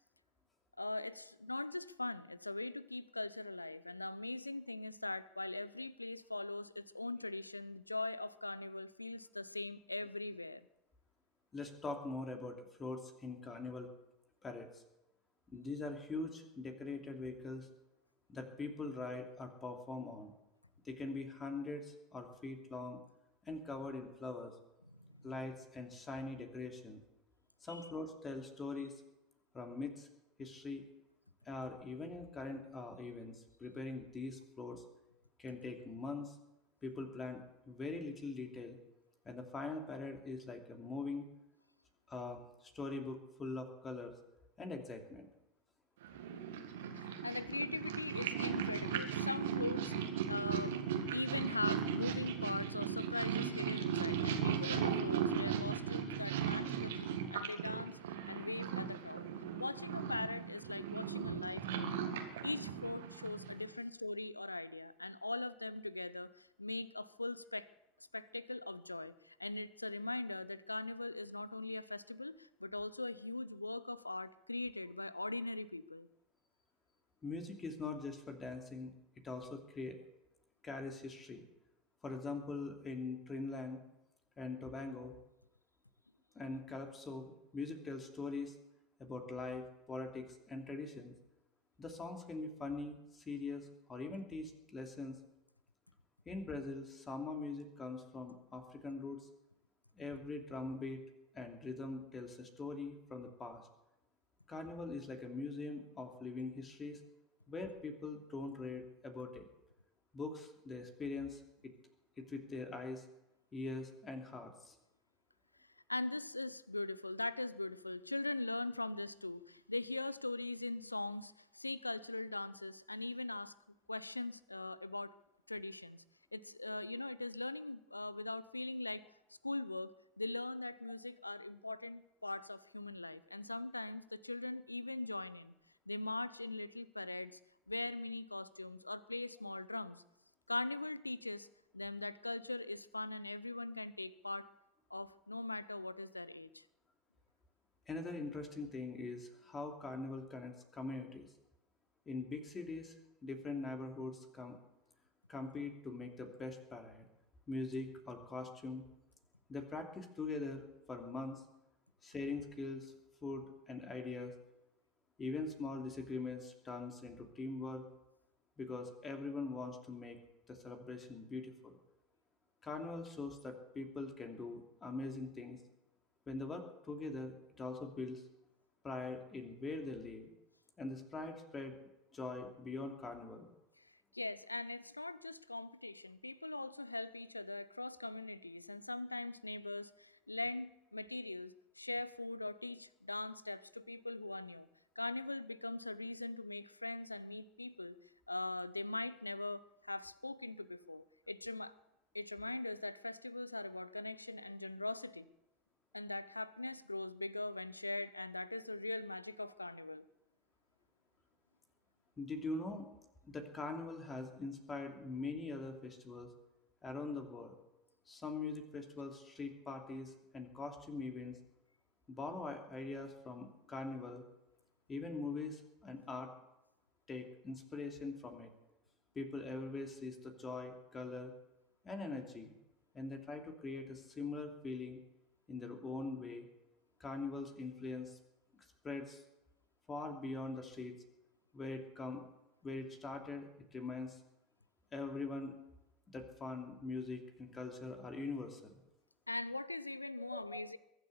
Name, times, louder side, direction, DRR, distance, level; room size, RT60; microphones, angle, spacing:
voice 1, 0.8-10.6 24.9-25.3 27.7-27.9 46.9-50.8 51.1-58.0 58.3-59.3 59.6-67.7 68.1-76.1 115.9-123.5 123.9-125.1 125.5-126.0 126.3-129.0 129.4-135.5 135.9-137.4 137.7-140.0 140.5-141.5 141.7-144.5 144.9-146.6 183.8-183.9 184.1-194.7 195.0-198.0 198.3-201.7 202.1-205.3 205.9-210.0 249.3-250.8, left 2 dB, 85° left, 20 dB, 0.4 m, -41 dB
voice 2, 11.5-13.9 14.4-14.8 15.5-17.7 18.3-20.3 20.8-23.0 23.4-24.6 25.2-27.0 27.6-29.0 29.5-30.1 30.4-30.8 31.4-34.8 35.4-36.4 36.8-38.8 39.2-41.3 42.1-44.1 44.6-45.3 77.2-78.9 79.2-80.0 80.6-81.4 82.0-83.8 84.4-85.2 86.3-88.5 89.0-91.1 91.8-95.2 96.3-99.3 99.9-101.0 101.3-103.6 104.5-107.0 107.5-109.5 110.1-111.4 112.2-113.0 113.5-114.7 147.9-151.3 152.1-152.9 153.2-154.6 155.3-157.1 157.5-158.8 159.5-161.4 162.0-162.9 163.2-164.3 165.2-167.8 168.6-170.2 170.5-171.8 172.6-175.6 176.3-178.2 178.8-180.3 180.8-181.7 182.1-183.5 212.2-212.9 213.3-216.3 216.8-217.5 218.1-221.4 222.1-224.2 224.9-226.3 227.1-228.5 229.1-231.4 231.8-232.5 232.9-235.0 235.5-236.5 237.0-238.2 238.8-239.2 239.9-240.9 241.5-242.2 242.6-244.2 244.9-245.6 246.1-248.8 250.2-250.6, left 3 dB, 25° left, 4 dB, 2.7 m, -43 dB
Purr, 46.0-63.7, right 8 dB, 65° right, 1.7 m, -37 dB
22.0 x 8.1 x 6.9 m, 0.93 s
figure-of-eight pair, 75°, 0 cm